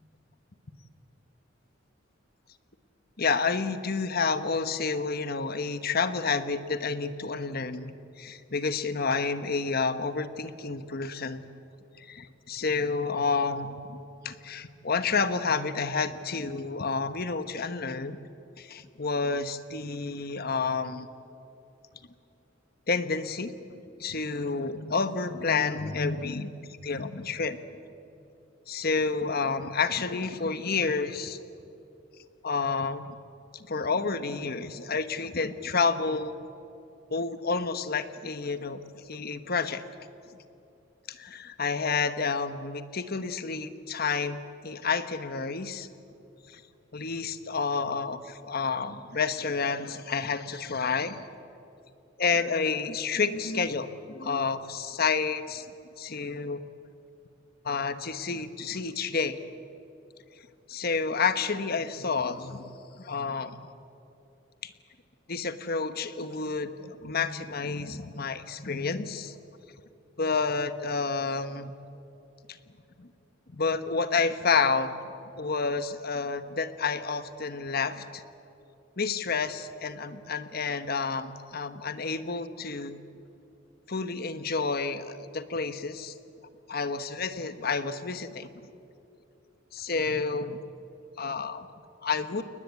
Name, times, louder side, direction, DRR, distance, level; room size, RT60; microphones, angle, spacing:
voice 1, 3.2-11.4 12.0-14.0 14.2-18.2 18.6-21.1 22.9-23.5 24.0-27.6 28.7-31.4 32.4-33.1 33.5-36.3 37.1-38.8 39.1-39.8 41.1-44.4 44.6-45.9 46.5-46.6 46.9-51.2 52.2-55.6 56.0-56.6 57.6-59.4 60.7-62.6 63.0-63.5 64.6-64.7 65.3-69.3 70.2-71.7 72.5-72.6 73.0-73.1 73.5-74.9 75.3-78.2 79.0-83.0 83.9-86.1 86.7-88.5 89.7-90.6 91.2-91.7 92.0-92.4, left 4 dB, 50° left, 11 dB, 1.2 m, -29 dB
30.0 x 19.5 x 8.5 m, 2.8 s
head